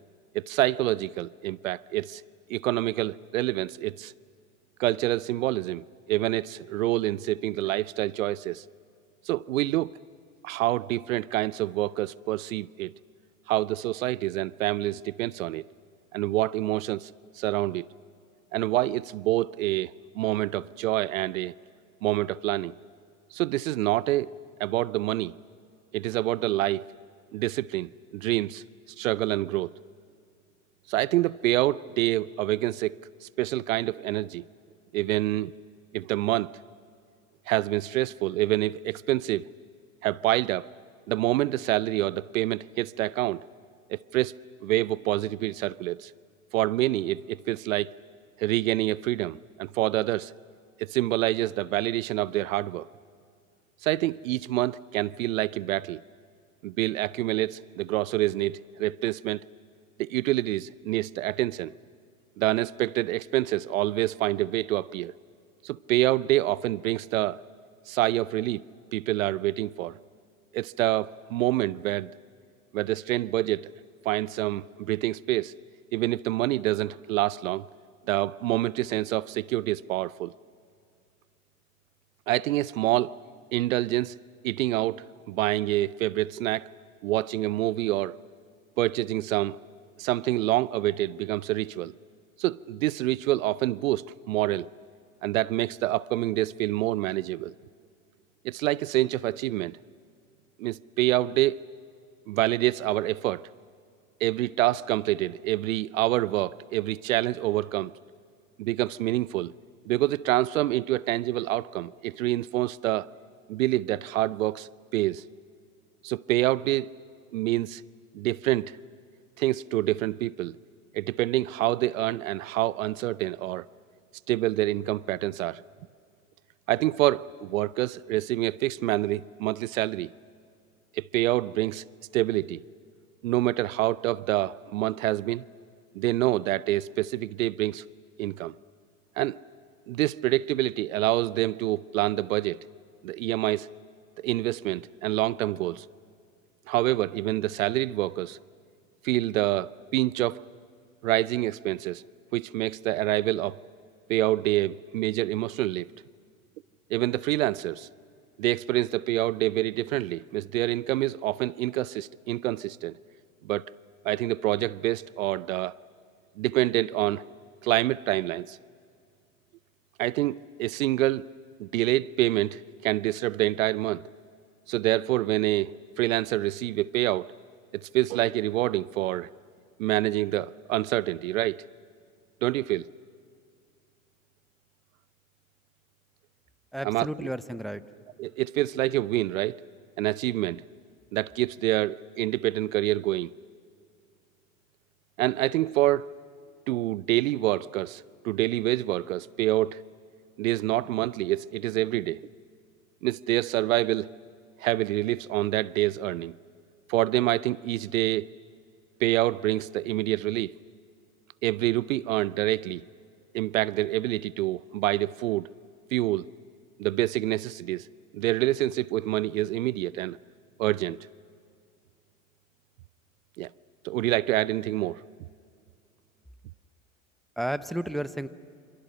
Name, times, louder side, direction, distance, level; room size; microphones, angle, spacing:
voice 1, 0.3-2.2 2.5-4.1 4.8-8.6 9.3-9.9 10.4-12.9 13.5-15.6 16.1-17.1 17.4-17.9 18.5-21.5 22.0-22.7 23.3-24.3 24.6-25.3 25.9-26.8 27.3-28.6 29.0-29.7 30.9-34.5 34.9-35.5 35.9-36.6 37.5-39.5 40.0-40.7 41.1-43.4 43.9-44.3 44.6-46.1 46.5-47.9 48.4-50.3 50.8-52.9 53.8-56.0 56.6-59.4 60.0-61.7 62.4-65.1 65.6-67.4 67.9-68.6 68.9-70.0 70.5-72.1 72.7-73.7 74.0-75.5 75.9-77.6 78.1-80.3 82.3-83.2 83.5-84.1 84.4-86.7 87.0-88.2 88.8-89.6 90.0-91.9 92.4-94.7 95.2-97.5 98.4-99.8 100.6-101.7 102.3-103.5 104.2-107.9 108.6-109.5 109.9-113.1 113.5-115.2 116.0-117.0 117.3-117.8 118.1-118.7 119.4-120.6 120.9-123.7 124.3-125.6 126.7-130.1 130.9-131.8 132.1-132.6 133.2-135.4 135.9-137.8 138.2-138.5 139.2-139.4 139.9-142.6 143.0-143.7 144.2-145.9 146.7-148.4 149.0-150.4 151.0-152.0 152.3-153.6 154.1-155.9 156.9-157.9 158.4-163.0 163.4-163.6 164.0-165.8 166.4-167.2 167.6-168.6 170.0-171.3 171.6-174.0 174.7-177.3 177.7-179.3 179.8-181.6 182.4-182.9 186.8-187.1 188.2-189.6 190.0-190.6 191.1-193.3 195.2-196.1 196.7-199.8 200.4-202.3 203.0-204.1 204.6-206.4 206.9-208.3 209.0-210.5 211.4-212.8 213.3-215.5 215.9-216.2 216.8-217.9 218.1-220.2 220.6-221.0 223.4-223.5 223.8-225.0, right 16 dB, 75° right, 0.6 m, -26 dB
voice 2, 186.7-187.8 227.4-228.3, equal, ahead, 0.9 m, -32 dB
28.0 x 27.5 x 6.5 m
hypercardioid pair, 80°, 41 cm